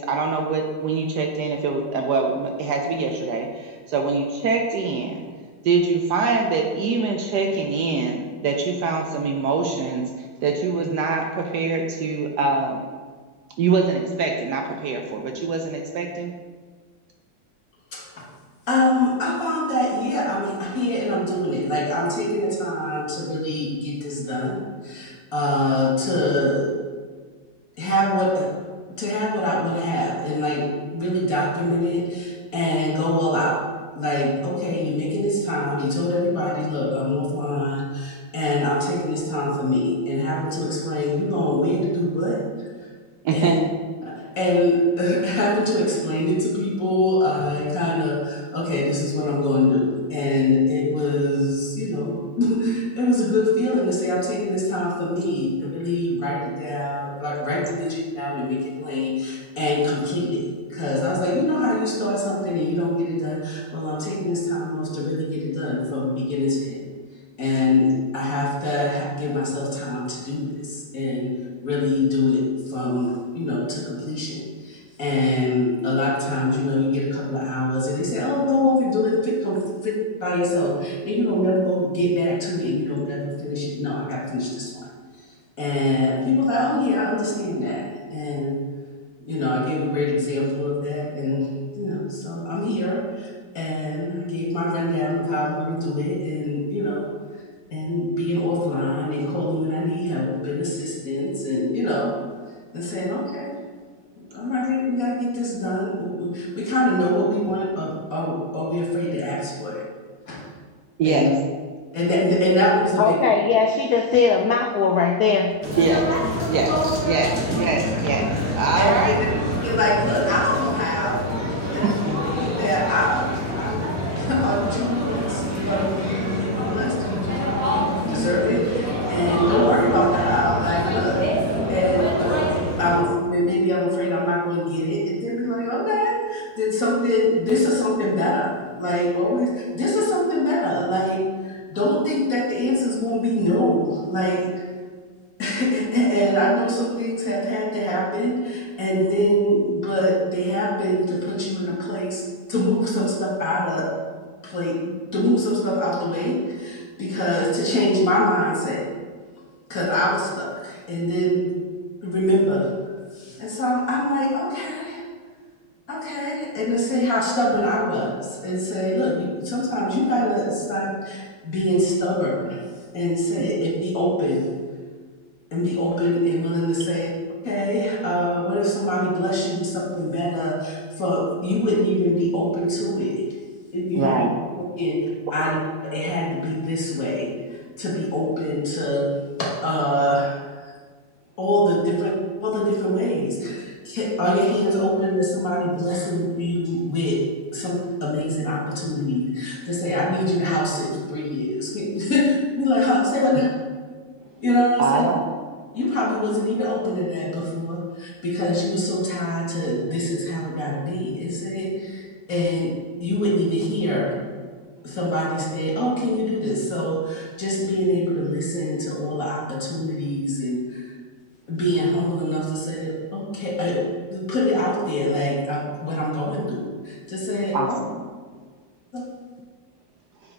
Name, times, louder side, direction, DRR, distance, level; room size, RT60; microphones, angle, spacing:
voice 1, 0.0-5.2 5.6-12.8 13.6-16.3 43.2-43.6 111.0-111.2 115.8-116.2 116.5-116.7 117.0-119.2 121.8-121.9 173.4-173.5 184.0-184.3 204.8-205.2 227.5-228.0, right 4 dB, 70° right, 3 dB, 1.0 m, -23 dB
voice 2, 17.9-18.2 18.7-26.8 27.8-28.6 29.0-42.4 43.3-43.6 44.0-66.9 67.4-79.9 80.2-84.9 85.6-88.6 89.2-91.5 91.8-97.1 97.7-102.2 102.7-103.5 104.2-109.9 110.3-110.5 111.0-111.3 111.9-113.2 118.8-119.2 119.6-121.3 121.7-122.0 122.3-123.3 123.6-131.3 131.7-144.7 145.4-154.1 154.4-158.9 159.7-165.1 165.9-172.7 172.9-174.6 175.5-177.1 177.4-183.4 183.7-184.3 184.8-185.1 185.3-185.6 185.8-190.5 191.4-192.1 192.4-203.6 204.4-205.0 205.7-212.8 213.0-214.2 214.8-220.9 221.5-227.8 228.9-229.1, left 1 dB, 50° left, -3 dB, 1.6 m, -24 dB
voice 3, 113.0-115.6, left 5 dB, 75° left, 3 dB, 0.9 m, -19 dB
sound 1, 115.6-133.0, equal, 10° right, 1.8 m, -25 dB
7.5 x 3.9 x 4.5 m, 1.5 s
omnidirectional pair, 2.1 m